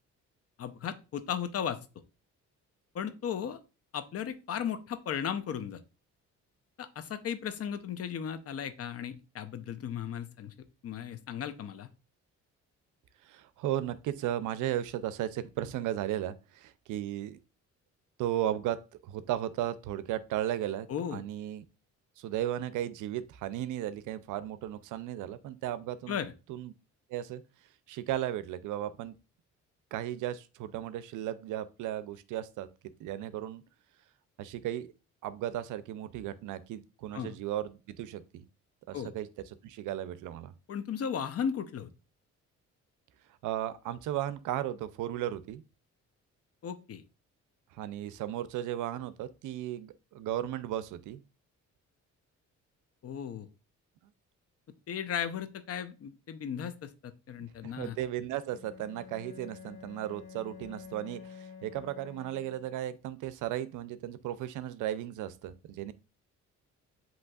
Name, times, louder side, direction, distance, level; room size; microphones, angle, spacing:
voice 1, 0.6-1.8 2.9-3.6 3.9-5.8 6.8-10.5 10.8-11.9 20.9-21.2 26.1-26.3 37.1-37.4 38.9-39.1 40.7-41.9 46.6-47.0 53.0-53.5 54.9-58.0, left 8 dB, 50° left, 0.7 m, -36 dB
voice 2, 13.2-17.4 18.2-21.6 22.2-26.2 26.5-26.7 27.1-27.4 27.9-29.1 29.9-32.7 33.0-33.6 34.4-34.9 35.2-38.4 38.9-39.3 39.6-40.5 43.4-45.6 47.8-51.2 57.6-65.9, right 12 dB, 85° right, 0.5 m, -35 dB
Bowed string instrument, 58.4-62.9, left 6 dB, 80° left, 0.9 m, -49 dB
7.8 x 2.8 x 2.3 m
cardioid pair, 90°, 30 cm